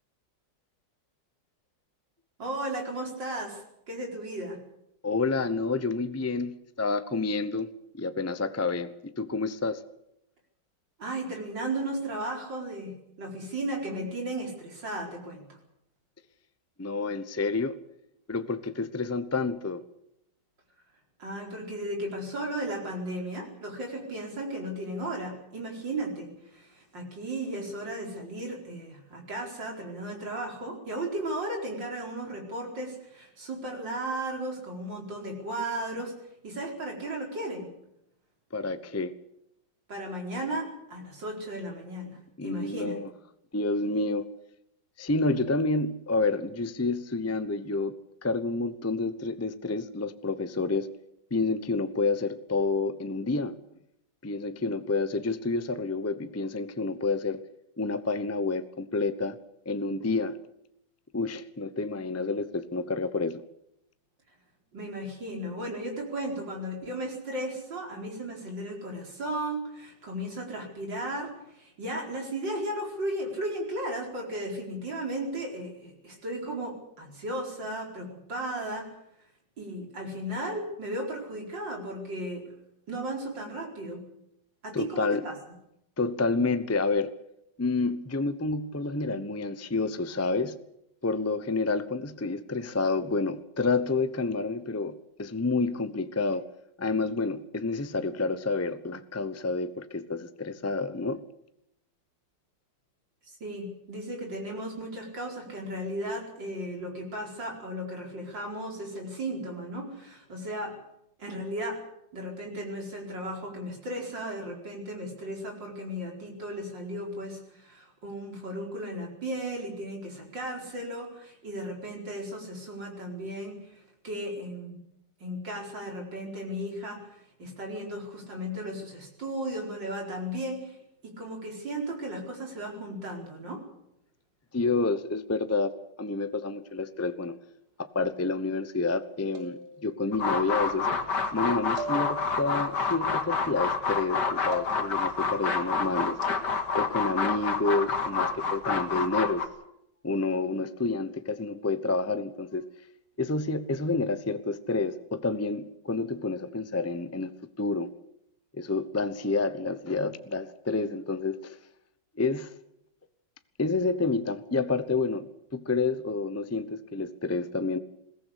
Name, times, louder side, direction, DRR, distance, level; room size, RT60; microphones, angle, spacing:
voice 1, 2.4-4.6 11.0-15.6 21.2-36.2 36.4-37.7 39.9-43.0 64.7-78.9 79.6-82.5 82.9-84.0 84.6-85.4 103.2-110.7 111.2-111.8 112.1-124.8 125.2-130.8 131.0-133.6, right 1 dB, 80° right, 1 dB, 5.3 m, -35 dB
voice 2, 5.0-9.8 16.8-17.8 18.3-19.8 38.5-39.1 42.4-43.1 43.5-44.2 45.0-47.9 48.2-50.9 51.3-53.6 54.2-57.4 57.8-59.4 59.6-60.4 61.1-63.4 84.7-85.2 86.0-87.1 87.6-90.5 91.0-96.5 96.8-101.2 134.5-135.7 136.0-137.4 137.8-140.9 141.3-146.2 146.7-149.5 150.0-152.6 153.2-157.3 157.6-157.9 158.5-161.6 162.2-162.5 163.6-167.8, left 3 dB, 15° left, 12 dB, 0.6 m, -29 dB
sound 1, 139.4-140.2 141.8-142.7 144.5-145.2 146.2-146.4, right 4 dB, 60° right, 2.1 m, -40 dB
sound 2, 140.1-149.5, left 5 dB, 70° left, 2.5 m, -28 dB
21.5 x 17.0 x 8.3 m, 0.78 s
omnidirectional pair, 2.0 m